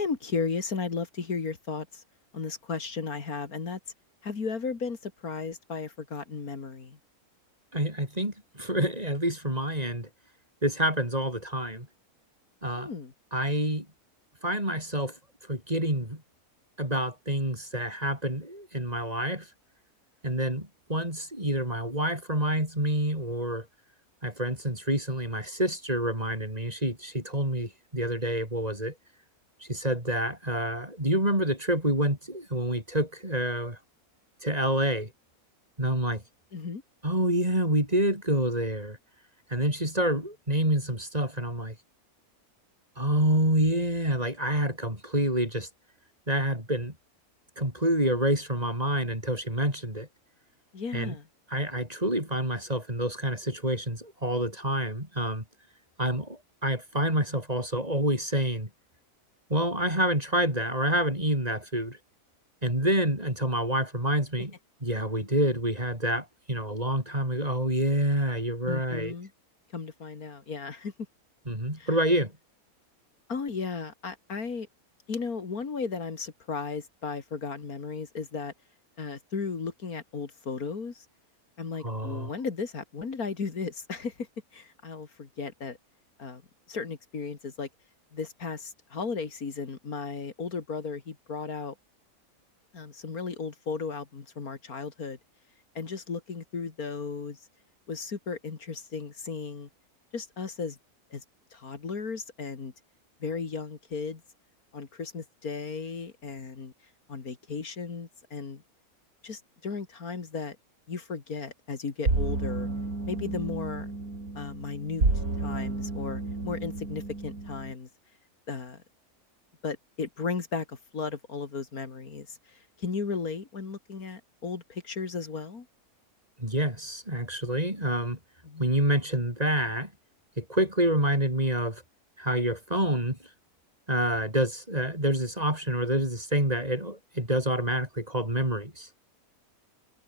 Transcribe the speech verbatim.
am curious, and I'd love to hear your thoughts on this question I have, and that's, have you ever been surprised by a forgotten memory? I, I think for at least for my end, this happens all the time. Uh, Hmm. I find myself forgetting about things that happen in my life, and then once either my wife reminds me or like for instance recently my sister reminded me she she told me the other day what was it she said that uh do you remember the trip we went to, when we took uh to L A, and I'm like, Mhm. oh yeah, we did go there. And then she started naming some stuff, and I'm like, oh yeah, like I had completely just that had been completely erased from my mind until she mentioned it. And Yeah. I, I truly find myself in those kind of situations all the time. Um, I'm I find myself also always saying, "Well, I haven't tried that or I haven't eaten that food," and then until my wife reminds me, "Yeah, we did. We had that, you know, a long time ago." Oh yeah, you're right. Mhm. Come to find out, yeah. Hmm. What about you? Oh, yeah. I I you know, one way that I'm surprised by forgotten memories is that, uh, through looking at old photos, I'm like, Oh, "When did this happen? When did I do this?" I'll forget that, um, certain experiences like, this past holiday season, my older brother, he brought out, um, some really old photo albums from our childhood, and just looking through those was super interesting seeing just us as as toddlers and very young kids on Christmas Day and on vacations and just during times that you forget as you get older, maybe the more uh, minute times or more insignificant times, uh, but it brings back a flood of all of those memories. Can you relate when looking at old pictures as well? yes, actually. Um, Mhm. when you mentioned that, it quickly reminded me of how your phone uh, does. Uh, there's this option, or there's this thing that it it does automatically called memories.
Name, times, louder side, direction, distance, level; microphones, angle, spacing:
voice 1, 0.0-2.0 2.3-3.8 4.2-7.0 12.7-13.1 36.5-36.8 50.7-51.3 68.6-69.3 69.7-70.9 71.8-71.9 73.3-74.7 75.1-78.5 79.0-81.0 81.6-84.3 84.5-85.8 86.2-86.4 86.7-87.7 88.1-91.7 92.7-95.2 95.7-97.4 97.9-99.7 100.1-100.8 101.1-101.2 101.5-102.7 103.2-104.2 104.7-106.7 107.1-108.6 109.2-110.6 110.9-112.7 113.1-113.9 114.4-115.0 115.4-117.9 118.5-118.8 119.6-122.4 122.8-125.7 128.4-128.7, left 5 dB, 75° left, 2.8 m, -35 dB
voice 2, 7.7-10.1 10.6-11.9 12.6-12.9 13.3-13.9 14.4-15.1 15.5-16.2 16.8-19.5 20.2-23.7 24.2-28.9 29.6-33.8 34.4-35.1 35.8-36.2 37.0-39.0 39.5-41.7 43.0-45.7 46.3-46.9 47.6-50.1 50.9-51.2 51.5-55.4 56.0-58.7 59.5-62.0 62.6-64.5 64.8-69.1 71.5-72.3 81.8-82.3 126.4-128.2 128.6-129.9 130.4-131.8 132.2-133.2 133.9-138.9, right 1 dB, 25° right, 8.0 m, -27 dB
sound 1, 112.1-117.7, right 3 dB, 70° right, 4.9 m, -30 dB
omnidirectional pair, 1.6 m